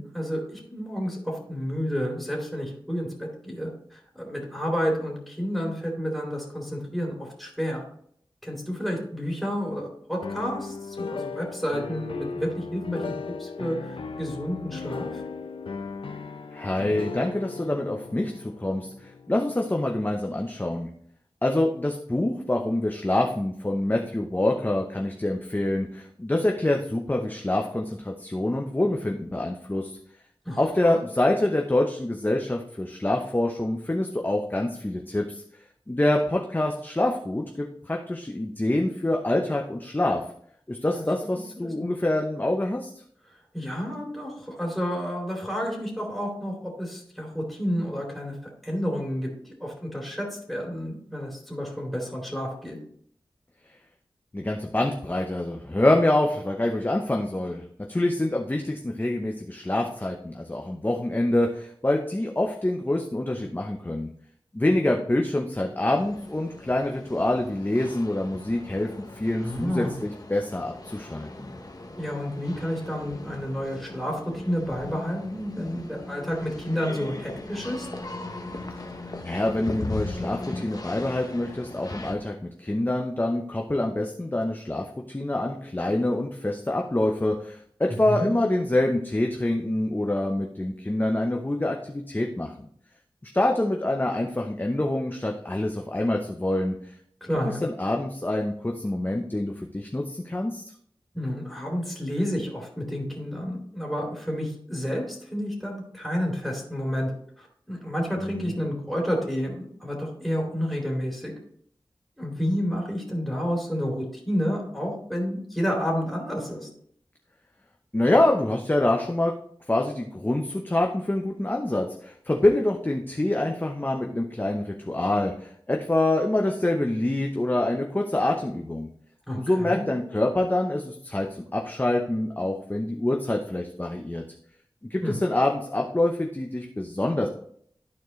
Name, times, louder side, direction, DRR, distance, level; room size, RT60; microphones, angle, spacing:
voice 1, 0.0-7.8 8.4-13.1 13.4-15.2 30.4-31.0 41.0-41.1 41.3-41.7 43.5-48.4 48.6-52.8 69.4-70.0 72.0-77.9 87.9-88.3 97.2-97.6 101.1-107.1 107.4-111.3 112.2-116.7 129.3-129.8 135.0-135.2, equal, ahead, -2 dB, 2.5 m, -30 dB
sound 1, 10.2-20.2, left 4 dB, 80° left, 0.6 m, -37 dB
voice 2, 16.5-20.9 21.4-30.0 30.6-35.4 35.9-40.2 40.7-42.9 54.3-64.1 64.5-71.5 79.2-92.5 93.2-96.8 97.5-100.6 108.2-108.5 117.9-119.3 119.7-128.9 129.3-134.2 134.9-137.3, left 1 dB, 20° left, 1 dB, 0.7 m, -26 dB
sound 2, 66.0-82.1, left 2 dB, 45° left, 1.0 m, -39 dB
12.0 x 4.4 x 3.2 m, 0.64 s
wide cardioid pair, 60°, 9 cm